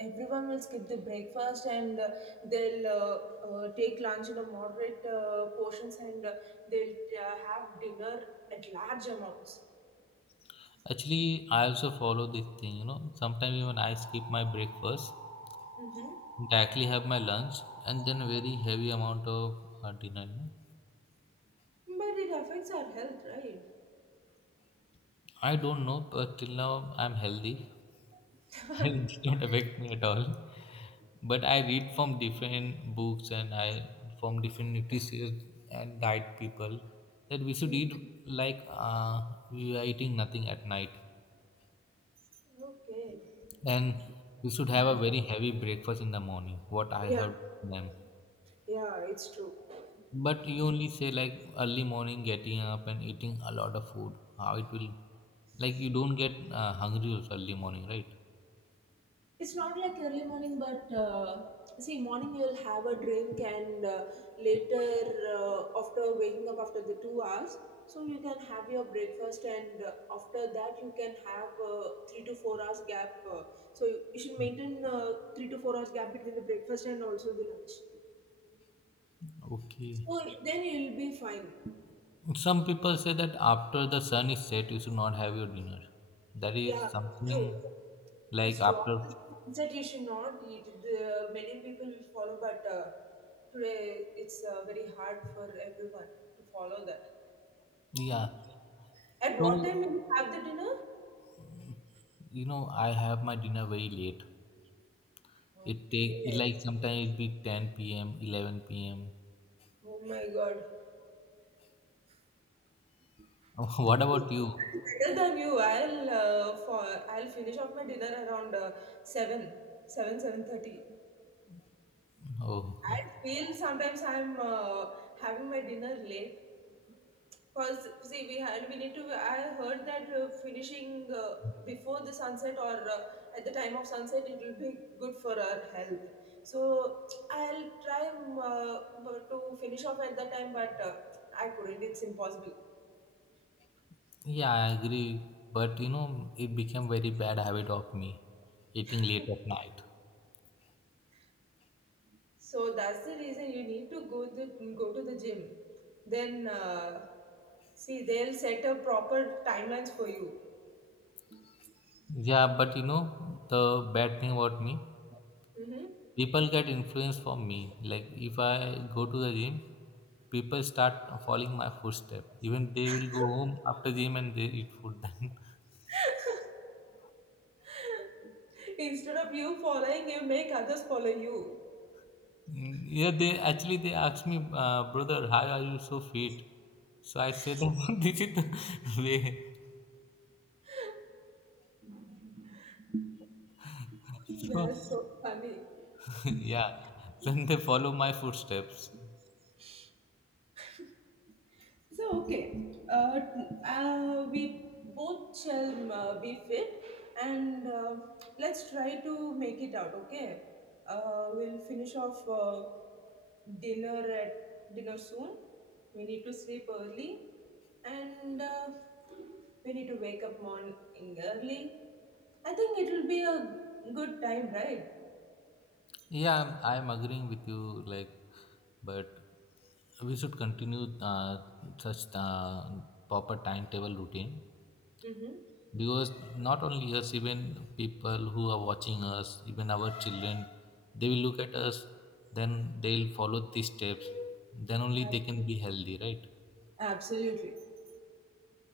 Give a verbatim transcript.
everyone will skip the breakfast, and uh, they'll uh, uh, take lunch in a moderate uh, portions, and uh, they'll uh, have dinner at large amounts. Actually, I also follow this thing. You know, sometimes even I skip my breakfast, Mm-hmm. directly have my lunch, and then a very heavy amount of uh, dinner. You know? But it affects our health, right? I don't know, but till now I'm healthy. It did not affect me at all. But I read from different books and I from different nutritionists and diet people that we should eat like uh, we are eating nothing at night, Okay. and we should have a very heavy breakfast in the morning. What I Yeah, heard from them. yeah, it's true. But you only say like early morning getting up and eating a lot of food. How it will, like you don't get uh, hungry also early morning, right? It's not like early morning, but uh, see, morning you'll have a drink, and uh, later, uh, after waking up after the two hours, so you can have your breakfast, and uh, after that, you can have uh, three to four hours gap. Uh, so you should maintain uh, three to four hours gap between the breakfast and also the lunch. Okay. So then you'll be fine. Some people say that after the sun is set, you should not have your dinner. That is Yeah, true. something like It's true. after. After sunset, you should not eat. The many people will follow, but uh, today it's uh, very hard for everyone to follow that. Yeah. At what time will So, you have the dinner? you know, I have my dinner very late. It take it like Okay. sometimes it be ten p m, eleven p m. Oh my God. What about you? Better than you. I'll uh, for I'll finish off my dinner around uh, seven, seven, seven thirty. I Oh, feel sometimes I'm uh, having my dinner late. Because see, we had we need to. I heard that uh, finishing uh, before the sunset, or uh, at the time of sunset, it will be good for our health. So I'll try um, uh, to finish off at that time, but uh, I couldn't. It's impossible. yeah, I agree. But you know, it became very bad habit of me eating late at night. So that's the reason you need to go the go to the gym. Then uh, see, they'll set up proper timelines for you. Yeah, but you know, the bad thing about me, Mm-hmm. people get influence from me. Like if I go to the gym, people start following my footstep. Even they will go home after gym and they eat food then. Instead of you following, you make others follow you. Mm, yeah, they actually they asked me, uh, brother, how are you so fit? So I said this is the way. So That's so funny. yeah, then they follow my footsteps. So, okay, uh, uh, we both shall uh, be fit, and uh, let's try to make it out, okay? Uh, we'll finish off uh, dinner at dinner soon. We need to sleep early, and uh, we need to wake up morning early. I think it will be a good time, right? Yeah, I'm, I'm agreeing with you. Like, but we should continue uh, such uh, proper timetable routine, Mm-hmm. because not only us, even people who are watching us, even our children, they will look at us, then they'll follow these steps, then only they can be healthy, right? Absolutely.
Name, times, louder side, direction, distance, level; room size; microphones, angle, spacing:
voice 1, 0.0-9.6 15.8-16.2 21.9-23.7 28.5-29.0 29.5-29.6 37.7-37.8 42.5-43.6 47.0-47.3 48.7-50.2 59.4-61.5 61.8-67.6 67.9-73.5 73.8-77.8 80.1-81.8 86.6-86.9 87.3-87.6 88.4-88.9 89.5-93.0 93.5-96.1 96.4-97.0 97.9-98.3 99.2-100.9 105.6-105.7 106.0-106.4 109.8-110.7 113.2-113.3 114.1-114.2 114.6-119.6 120.0-121.0 122.8-126.4 127.6-136.1 136.5-141.0 141.3-142.6 148.9-149.1 152.4-155.6 156.1-157.1 157.9-160.4 161.3-161.4 165.6-166.0 172.8-173.3 175.9-176.5 177.6-181.6 187.3-187.6 190.7-191.1 191.8-193.3 193.9-195.9 196.3-196.7 197.2-197.4 199.6-199.9 200.6-200.9 201.3-210.4 210.9-212.7 213.5-214.4 214.7-215.4 215.9-217.3 217.8-221.8 222.4-225.0 235.0-235.4 245.0-245.2 246.8-247.6, right 3 dB, 30° right, 0.5 m, -36 dB
voice 2, 10.5-15.1 16.4-20.5 25.4-27.7 28.7-30.9 31.2-35.4 35.7-36.8 37.3-40.9 43.6-44.0 44.4-47.3 47.6-47.9 50.1-54.9 55.6-58.1 74.4-74.5 79.2-80.1 82.2-85.9 86.3-87.5 88.3-89.0 97.9-98.3 99.4-99.7 101.4-101.7 102.2-104.2 105.7-109.1 113.5-114.6 121.5-121.6 122.2-123.0 123.4-123.5 144.2-148.2 148.7-149.9 162.1-164.9 166.2-169.6 170.3-175.5 182.5-186.4 187.1-189.5 193.6-194.2 194.5-194.7 196.0-198.9 226.1-228.5 228.8-229.1 230.0-234.4 235.7-240.6 240.9-241.8 242.3-246.2, left 4 dB, 30° left, 0.3 m, -33 dB
sound 1, 13.6-18.7, right 1 dB, 60° right, 1.5 m, -46 dB
17.5 x 12.0 x 6.3 m
head